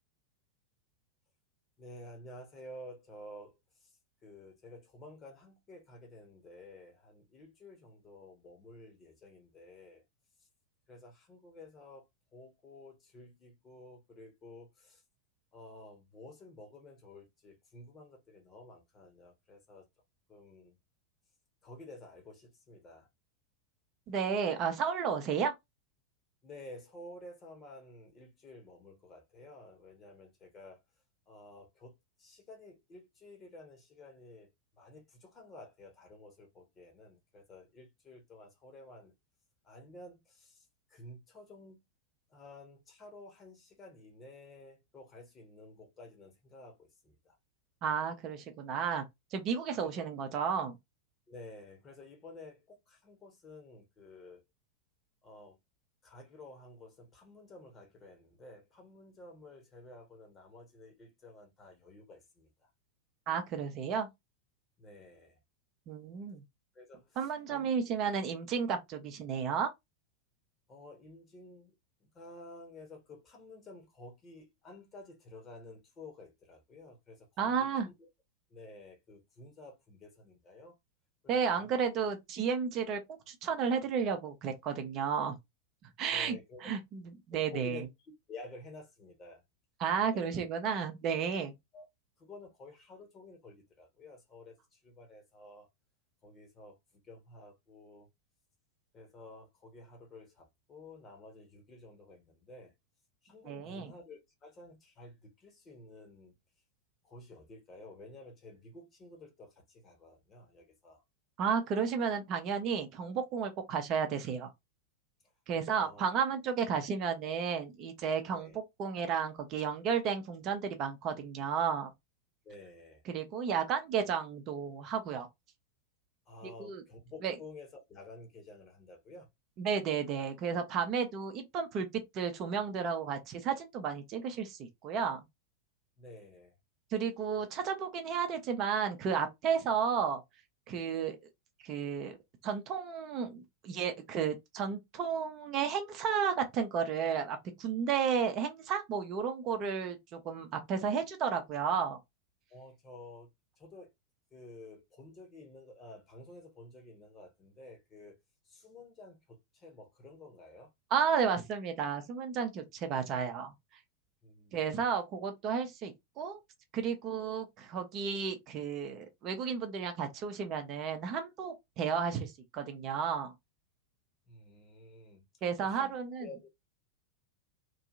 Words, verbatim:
네, 안녕하세요. 저, 그, 제가 조만간 한국에 가게 되는데, 한 일주일 정도 머물 예정인데, 그래서 한국에서 보고 즐기고, 그리고, 어, 무엇을 먹으면 좋을지 궁금한 것들이 너무 많거든요. 그래서 조금, 거기에 대해서 알고 싶습니다. 네, 아, 서울로 오세요? 네, 서울에서만 일주일 머물 것 같아요. 왜냐하면 제가 어, 교, 시간이 일주일이라는 시간이 많이 부족한 것 같아요. 다른 곳을 보기에는. 그래서 일주일 동안 서울에만 아니면 근처 좀 한 차로 한 시간 이내로 갈 수 있는 곳까지는 생각하고 있습니다. 아, 그러시구나. 지금 미국에서 오시는 거죠? 네, 그래서 이번에 꼭 한 곳은 그 어, 가기로 한 곳은 판문점을 가기로 했는데 판문점을 제외하고는 나머지는 일정은 다 여유가 있습니다. 아, 그러세요? 네. 음, 그래서 한, 판문점이시면은 임진각 쪽이시네요. 어, 임진강에서 그 판문점 거기 안까지 들어가는 투어가 있더라고요. 그래서 거기 아, 분, 네, 그 군사 분계선인가요? 그래서 네, 안 군, 그래도 디엠지를 꼭 추천을 해드리려고 그랬거든요. 네, 그래서 네네. 거기는 예약을 해놨습니다. 아, 그러시구나. 네. 그거는 거의 하루 종일 걸리더라고요. 서울에서 출발해서 거기서 구경하고 그래서 거기 하루를 잡고 나머지 육 일 정도가 있는데 한국 네. 문화를 가장 잘 느낄 수 있는 곳이 어딜까요? 왜냐하면 제 미국 친구들도 같이 가거든요. 여기서. 아, 그러시면은 당연히 경복궁을 꼭 가셔야 되세요. 그래서 어, 광화문 쪽에 가시면은 이제 네, 경복궁이랑 거기 연결된 궁전들이 많거든요. 네. 그리고 야간 개장도 하고요. 그리고 아, 왜 경복궁에서 야간 개장을 한다고요? 네네네. 그래서 밤에도 이쁜 불빛들 조명들하고 같이 사진도 많이 찍으실 수 있고요. 네. 그리고 찾아보긴 해야 되지만 그 앞에서 그, 그 전통, 예, 그 전통의 행사 같은 거를 앞에 군대 행사? 뭐 요런 거를 조금 앞에서 해주더라고요. 어, 저, 저도 그 본 적이 있는 거, 아, 방송에서 본 적이 있는 것 같은데, 그 수문장 교체 뭐 그런 건가요? 아, 네, 맞습니다. 수문장 교체 맞아요. 음, 그래서 그것도 할 수 있고, 그리고 거기 그 외국인 분들이랑 같이 오시면은 한복 대여하실 수 있거든요. 음, 그 그래서 한복 하루는,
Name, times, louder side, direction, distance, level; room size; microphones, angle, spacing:
voice 1, 1.8-3.9 4.2-10.0 10.9-12.0 12.3-15.0 15.5-19.9 20.3-20.8 21.6-23.1 26.4-30.8 31.3-34.5 34.8-39.1 39.6-41.8 42.3-47.3 49.7-50.1 51.3-54.4 55.2-55.6 56.0-62.7 64.8-65.4 66.7-67.7 70.7-71.7 72.0-78.1 78.5-80.8 81.2-81.7 86.1-86.6 87.5-87.9 88.3-89.4 90.1-90.2 91.7-91.8 92.2-95.7 96.2-98.1 98.9-102.7 103.2-106.4 107.0-111.0 115.7-116.0 118.3-118.6 122.4-123.0 126.3-129.3 136.0-136.5 137.3-137.4 152.5-153.3 153.6-153.9 154.3-158.1 158.4-160.7 164.2-164.7 174.3-175.3 175.6-175.9 176.2-176.5, left 2 dB, 25° left, 1.2 m, -52 dB
voice 2, 24.1-25.5 47.8-49.0 49.3-50.8 63.3-64.1 65.9-66.4 67.2-69.7 77.4-77.9 81.3-85.4 86.0-87.8 89.8-91.5 103.4-103.9 111.4-114.5 115.5-121.9 123.1-125.3 126.6-126.8 127.2-127.3 129.6-131.9 132.1-135.2 136.9-140.2 140.7-141.2 141.6-142.2 142.4-152.0 160.9-163.5 164.5-166.4 166.7-173.3 175.4-176.3, right 6 dB, 35° right, 0.8 m, -33 dB
3.1 x 2.7 x 2.6 m
figure-of-eight pair, 90°, 0 cm